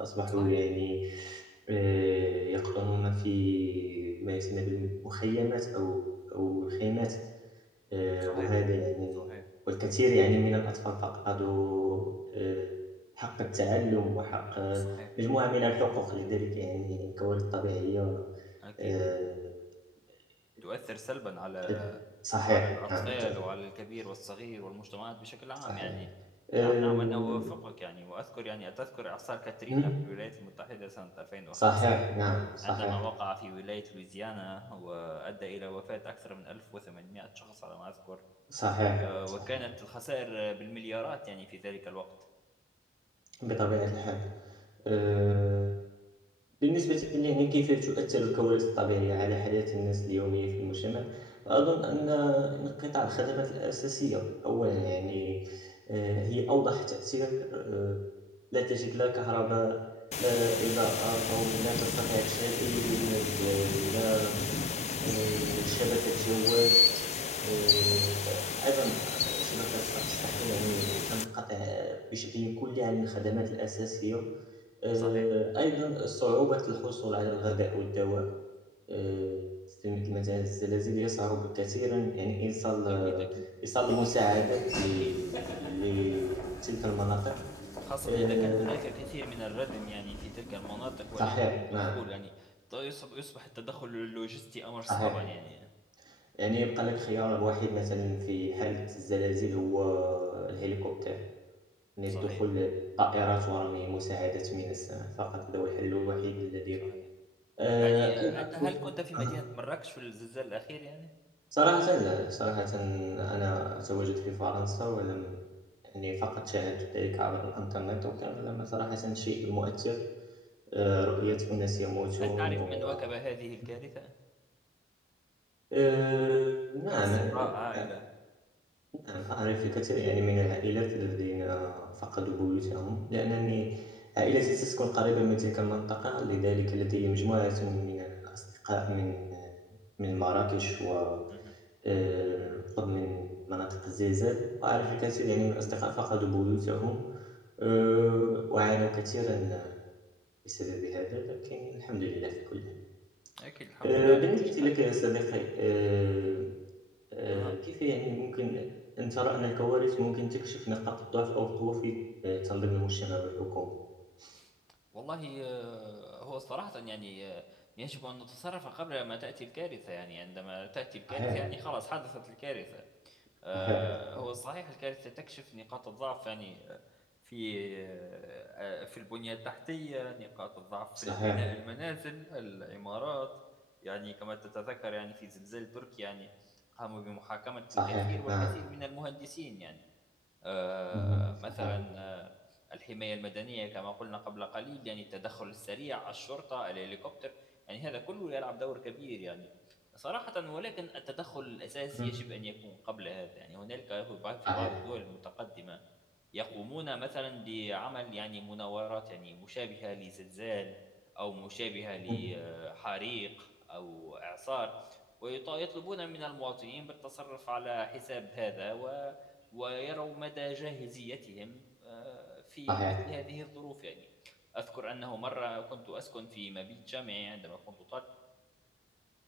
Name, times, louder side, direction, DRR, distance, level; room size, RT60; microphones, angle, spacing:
voice 1, 0.0-6.0 6.3-7.2 7.9-9.3 9.7-12.7 13.2-18.2 18.8-19.5 21.6-21.8 22.2-23.3 25.6-26.0 26.5-27.4 29.7-29.9 31.5-33.0 38.5-39.0 43.4-44.2 44.5-44.6 44.8-45.7 46.6-58.0 58.5-59.8 60.2-64.4 65.0-66.8 67.4-74.2 74.8-78.3 78.9-79.4 79.8-83.3 83.6-87.4 88.1-88.7 91.2-92.0 94.9-95.1 96.1-101.2 102.0-102.7 103.0-106.8 107.6-108.7 109.1-109.3 111.5-115.4 115.9-120.0 120.7-123.0 125.7-127.4 127.7-127.8 129.0-139.5 140.0-141.2 141.8-147.3 147.6-149.7 150.4-152.6 153.8-156.5 157.1-158.6 159.0-163.7 164.2-164.3 171.1-171.4 173.5-173.8 181.1-181.4 187.8-188.5 190.9-191.2 191.6-191.7 202.0-202.1 204.4-204.7 212.1-212.2 222.7-223.0, equal, 25° right, 1 dB, 2.9 m, -31 dB
voice 2, 18.6-18.9 20.6-22.0 22.5-26.1 26.6-32.0 32.6-38.2 39.0-42.0 54.6-55.2 64.0-64.2 74.9-75.3 83.1-83.5 84.8-85.2 87.8-95.7 102.1-102.4 106.8-107.0 107.8-111.1 121.2-121.4 122.2-124.1 126.9-128.0 129.2-129.3 141.4-141.5 144.8-145.0 153.4-154.7 157.3-157.6 164.3-164.5 164.9-176.8 177.3-183.3 183.8-186.3 186.8-187.6 188.1-189.8 190.4-192.3 192.7-197.3 197.7-199.5 199.9-205.8 206.3-210.7 211.2-214.7 215.2-219.1 219.5-228.0, equal, ahead, 5 dB, 1.5 m, -42 dB
sound 1, 60.1-71.2, left 6 dB, 40° left, 0.6 m, -31 dB
Laughter / Walk footsteps, 83.7-91.2, left 1 dB, 20° left, 2.6 m, -42 dB
24.0 x 14.0 x 9.0 m, 1.1 s
head